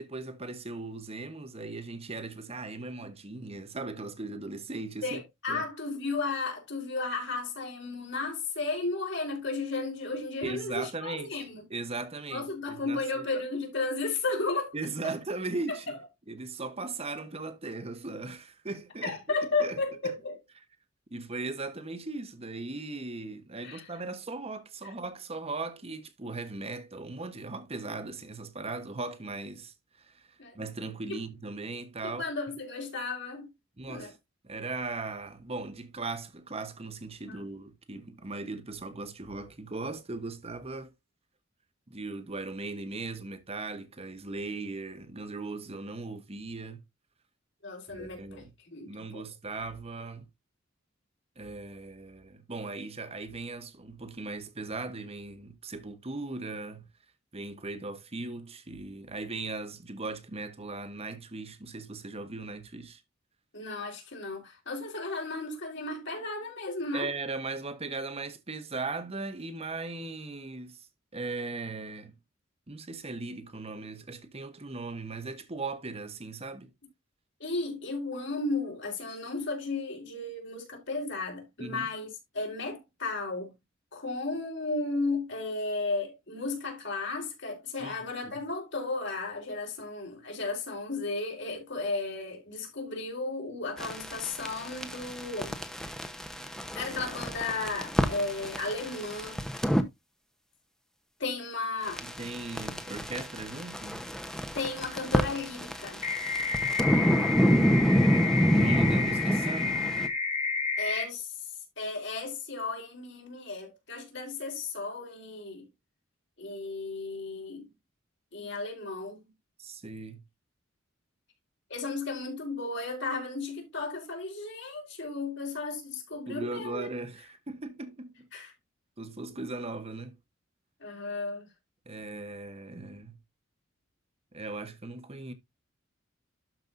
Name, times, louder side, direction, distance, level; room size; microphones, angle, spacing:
voice 1, 0.0-5.2 5.5-5.6 10.4-11.4 11.7-13.0 14.7-16.0 16.3-19.2 19.6-20.1 21.1-29.7 30.1-30.2 30.5-32.2 33.8-34.1 34.4-40.9 41.9-46.8 47.9-48.5 48.9-50.3 51.4-56.9 57.3-63.0 66.9-70.8 71.1-72.1 72.7-76.7 81.6-81.9 87.8-88.4 102.0-104.0 108.5-109.9 119.6-120.2 126.3-128.3 129.0-130.1 131.9-133.2 134.3-135.3, right 3 dB, 30° right, 1.1 m, -38 dB
voice 2, 5.0-11.6 12.3-14.7 15.7-15.8 19.0-20.4 23.6-23.9 24.8-24.9 30.4-30.5 32.0-33.5 33.9-34.1 37.2-37.4 47.6-49.2 63.5-67.1 77.4-82.1 82.3-83.5 83.9-95.6 96.7-99.4 101.2-102.0 104.5-106.1 110.8-111.3 111.8-115.6 116.4-117.7 118.3-119.2 121.7-126.9 128.3-128.5 130.8-131.4, left 3 dB, 65° left, 3.9 m, -34 dB
sound 1, 93.8-99.8 101.9-110.1, equal, 5° left, 0.9 m, -28 dB
sound 2, 106.0-111.0, left 4 dB, 40° left, 1.8 m, -30 dB
12.0 x 5.4 x 2.6 m
head